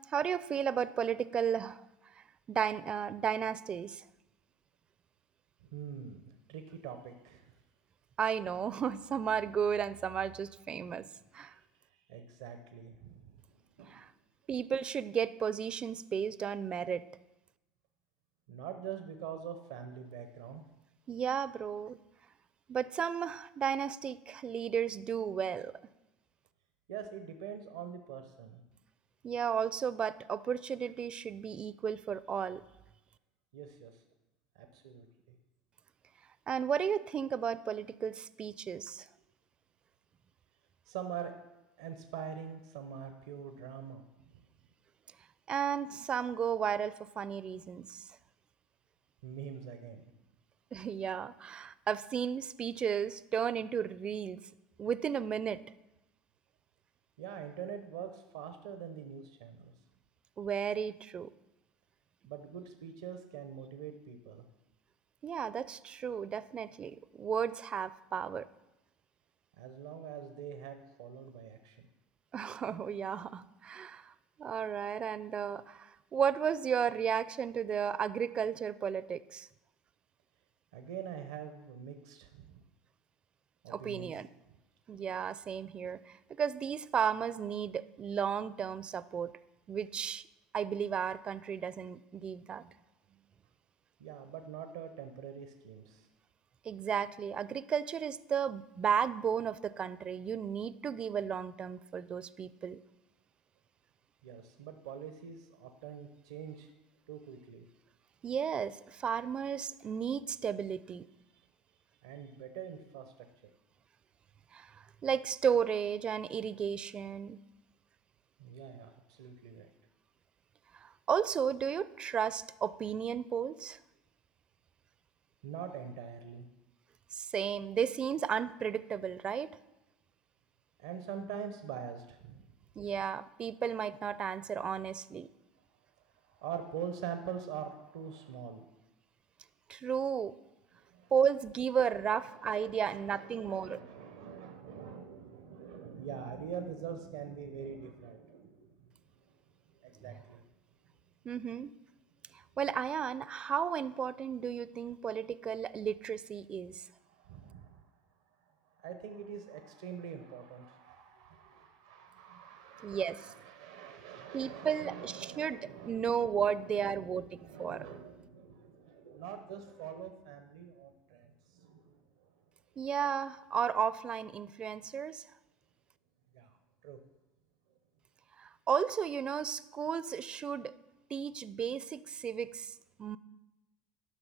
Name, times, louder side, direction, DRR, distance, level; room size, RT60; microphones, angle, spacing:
voice 1, 0.1-1.9 2.2-4.0 8.2-11.1 11.3-11.5 13.9-14.1 14.5-17.0 21.1-22.0 22.7-25.7 29.2-32.6 36.5-39.1 45.5-48.0 50.7-54.5 54.8-55.6 60.4-61.3 65.2-68.5 72.3-74.1 74.4-79.5 83.7-84.3 84.9-89.3 89.7-90.2 90.5-92.7 96.6-102.8 108.2-111.1 114.5-117.4 120.7-123.8 127.1-129.5 132.8-135.3 139.7-140.4 141.1-143.8 151.2-151.7 152.3-156.9 162.8-163.3 164.3-167.3 167.6-167.9 172.8-175.3 178.4-180.7 181.1-183.2, right 7 dB, 35° right, 17 dB, 0.4 m, -34 dB
voice 2, 5.6-7.5 11.5-13.4 13.8-14.0 18.5-20.6 26.9-28.6 33.5-34.0 34.5-35.4 40.9-41.3 41.8-44.0 49.2-50.0 57.2-59.7 62.3-64.5 69.6-71.8 80.7-82.6 83.6-84.1 94.0-96.1 104.2-106.7 107.1-107.7 112.0-113.3 118.4-119.7 125.4-126.5 130.8-132.5 136.2-138.7 140.8-141.1 141.9-149.4 149.8-150.4 157.1-157.9 158.4-172.4 176.3-176.6 176.8-177.0, right 8 dB, 80° right, 7 dB, 0.7 m, -44 dB
11.5 x 5.9 x 5.6 m, 0.99 s
hypercardioid pair, 80°, 3 cm